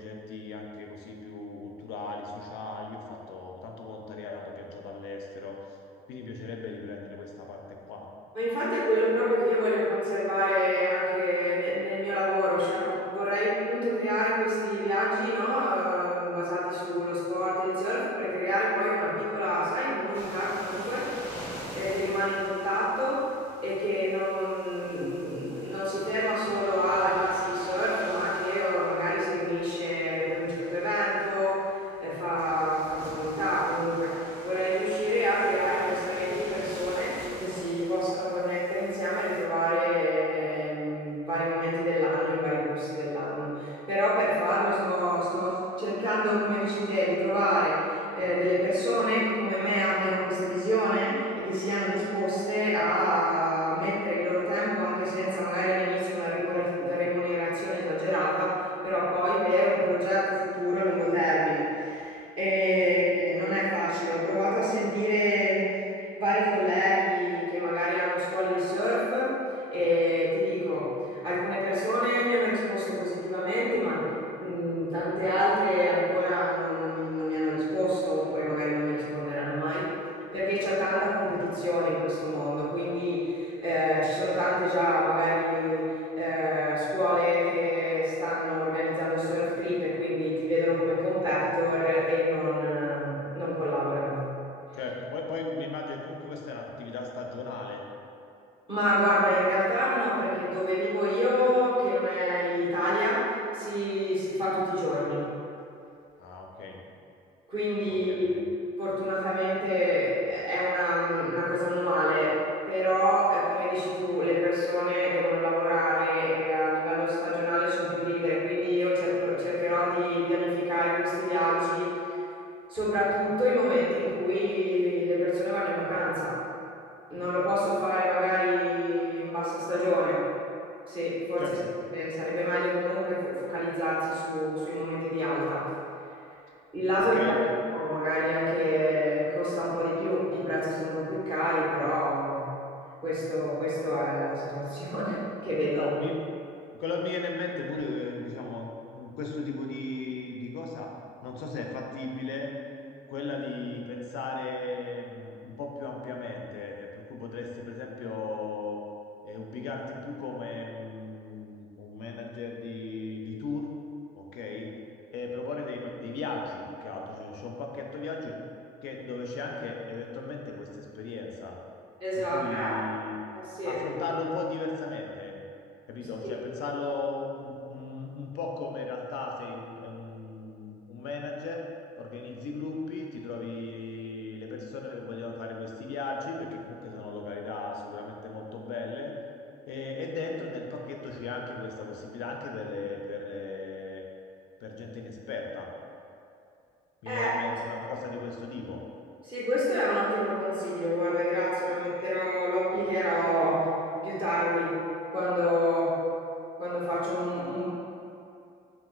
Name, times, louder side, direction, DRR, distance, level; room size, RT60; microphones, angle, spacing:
voice 1, 0.0-5.8 6.1-8.1 62.8-62.9 94.8-97.8 106.2-106.8 107.9-108.5 131.4-131.7 137.0-137.5 145.8-146.2 146.8-150.9 151.2-152.5 153.1-158.8 159.2-163.7 164.2-164.7 165.1-168.4 168.8-171.6 172.1-173.2 173.6-175.4 175.9-181.6 182.0-189.2 189.7-194.0 194.6-195.7 197.0-198.8, left 3 dB, 85° left, 1 dB, 0.4 m, -36 dB
voice 2, 8.3-21.1 21.7-23.2 23.6-31.6 32.0-65.7 66.0-74.0 74.4-79.9 80.3-85.8 86.2-94.2 98.7-103.2 103.5-105.3 107.5-108.3 108.8-112.4 112.7-121.9 122.7-126.4 127.1-130.2 130.9-131.6 131.9-135.6 136.7-137.2 137.7-142.5 143.0-145.9 172.0-172.8 173.3-173.8 197.0-197.4 199.3-203.7 204.0-204.7 205.1-205.9 206.6-207.6, equal, 30° right, -9 dB, 1.1 m, -27 dB
sound 1, 20.1-39.4, equal, 10° left, 0.7 m, -44 dB
2.9 x 2.9 x 2.3 m, 2.5 s
cardioid pair, 110°, 17 cm